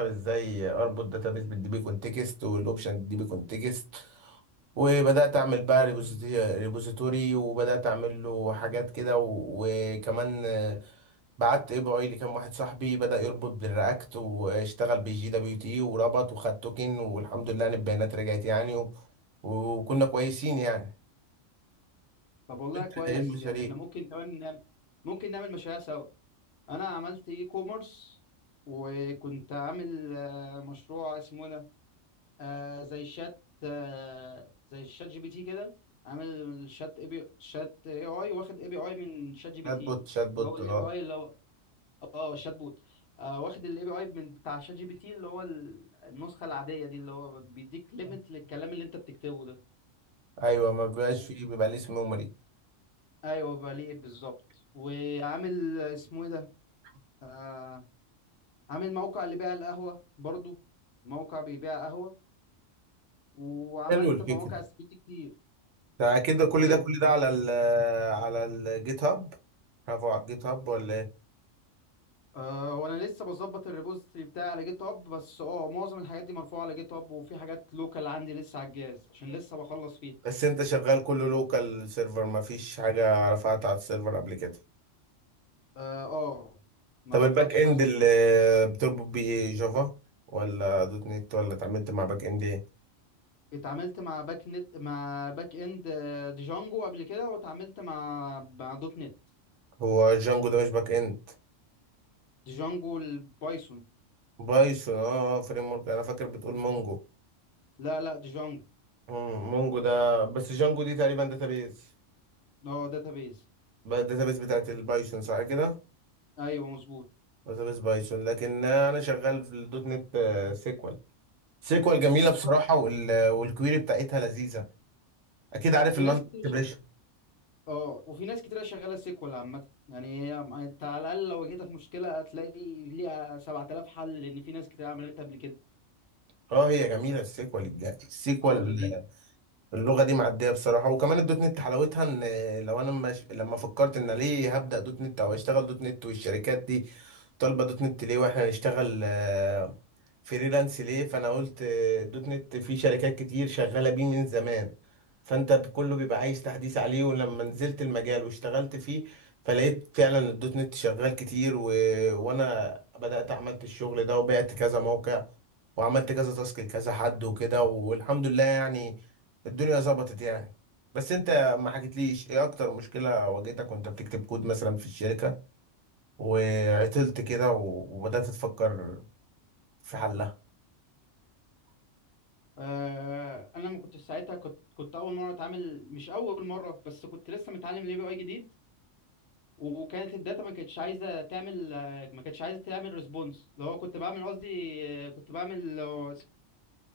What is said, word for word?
ازاي اربط داتابيس بالدي بي كونتكست والاوبشن دي بي كونتكست. وبدات اعمل بقى ريبوزيتوري وبدات اعمل له حاجات كده، وكمان بعت اي بي اي لكام واحد صاحبي بدا يربط بالرياكت واشتغل بالجي دبليو تي وربط وخد توكن، والحمد لله ان البيانات رجعت يعني و... وكنا كويسين يعني. طب والله انت ايه كويس، يعني احنا المشاريع؟ ممكن كمان نعمل ممكن نعمل مشاريع سوا. انا عملت اي كوميرس، وكنت عامل آه، مشروع اسمه ده آه، زي شات آه، زي الشات جي بي تي كده. عامل شات اي بي شات اي اي، واخد اي بي اي من شات جي بي شات تي، بوت شات اللي هو بوت الاي بي اه. اي اللي هو اه شات بوت. آه واخد الاي بي اي من بتاع شات جي بي تي، اللي هو ال- النسخة العادية دي، اللي هو بيديك ليميت للكلام اللي انت بتكتبه ده. ايوه، ما بيبقاش فيه، بيبقى ليه اسم ميموري. ايوه بقى ليه بالظبط. وعامل اسمه ايه ده آه عامل موقع لبيع القهوة برضو، موقع بيبيع قهوة. حلو وعملت الفكره. مواقع ثري دي كتير. ده كده كل ده ايه كل ده على ال على الجيت هاب. برافو، على الجيت هاب ولا ايه؟ آه وانا لسه بظبط الريبوزيتوري بتاعي على جيت هاب، بس اه معظم الحاجات دي مرفوعة على جيت هاب، وفي حاجات لوكال عندي لسه على الجهاز عشان لسه بخلص فيها. بس انت شغال كله لوكال سيرفر، ما فيش حاجه رفعت على السيرفر قبل كده؟ اه آه، ما طب الباك رفعتش على اند اللي السيرفر. بتربط بيه ايه، جافا ولا دوت نت ولا اتعاملت مع باك اند ايه؟ اتعاملت مع باك نت مع باك اند آه، ديجانجو قبل كده، واتعاملت مع مع دوت نت. هو جانجو ده مش باك اند؟ ديجانجو البايثون. بايثون اه، فريم ورك. انا فاكر بتقول مونجو. لا لا ديجانجو. مم، مونجو ده، بس جانجو دي تقريبا داتابيز. اه داتابيز. بقى الداتابيز بتاعت البايثون صح كده؟ ايوه مظبوط. داتابيز بايثون، لكن انا شغال في الدوت نت سيكوال. سيكوال جميله السيكوال. بصراحه، وال... والكويري بتاعتها لذيذه. اكيد عارف في ناس اللانج كتير ش... اكسبريشن. اه وفي ناس كتير شغاله سيكوال عامه، يعني هي انت على الاقل لو واجهتك مشكله هتلاقي ليها سبعة آلاف حل، لان في ناس كتير عملتها قبل كده. اه هي جميله السيكوال، الج- اه السيكوال. جميل. اللغه دي معديه بصراحه. وكمان الدوت نت حلاوتها ان لو انا مش... لما فكرت ان ليه هبدا دوت نت او اشتغل دوت نت، والشركات دي طالبه دوت نت ليه واحنا نشتغل آه، فريلانس ليه، فانا قلت آه، دوت نت في شركات كتير شغاله بيه من زمان، فانت كله بيبقى عايز تحديث عليه. ولما نزلت المجال واشتغلت فيه فلقيت فعلا الدوت نت شغال كتير و... وانا بدات عملت الشغل ده وبعت كذا موقع وعملت كذا تاسك لكذا حد وكده، والحمد لله يعني الدنيا ظبطت يعني. بس انت ما حكيتليش ايه اكتر مشكلة واجهتك وانت بتكتب كود مثلا في الشركة وعطلت كده و- وبدأت تفكر في حلها؟ آه انا ما كنت ساعتها كنت كنت اول مره اتعامل، مش اول مره، بس كنت لسه متعلم الاي بي اي جديد. وكانت الداتا ما كانتش عايزه تعمل آه، ما كانتش عايزه تعمل ريسبونس. اللي هو كنت بعمل قصدي آه، كنت بعمل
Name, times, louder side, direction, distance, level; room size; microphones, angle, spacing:
voice 1, 0.0-4.4 4.8-10.8 11.4-18.9 19.4-20.9 23.1-23.7 39.6-40.8 50.4-52.3 63.9-64.4 66.0-69.3 69.9-71.1 80.2-84.6 87.1-89.9 90.3-92.6 99.8-101.2 104.4-107.0 109.1-111.7 113.8-115.8 117.5-121.0 121.6-124.7 125.5-126.2 126.4-126.7 136.5-139.0 139.7-149.7 150.3-154.7 155.3-165.3 165.8-168.9 169.4-170.5 170.9-175.4 176.2-179.0 179.9-180.3, right 2 dB, 75° right, 0.9 m, -27 dB
voice 2, 22.5-24.6 25.0-26.1 26.7-28.2 28.7-31.6 32.4-33.3 33.6-35.7 36.0-40.0 40.4-41.3 42.1-49.6 51.1-51.2 53.2-54.4 54.7-56.5 57.2-57.9 58.7-60.6 61.0-62.1 63.3-64.6 65.1-65.3 66.6-66.8 72.3-80.2 85.8-86.6 87.1-87.7 93.5-99.1 102.5-103.8 107.8-108.6 112.6-113.4 116.4-117.1 122.4-122.5 126.0-126.6 127.7-135.6 138.4-138.9 182.6-188.5 189.6-196.2, left 3 dB, 65° left, 0.8 m, -37 dB
2.4 x 2.2 x 2.3 m
omnidirectional pair, 1.3 m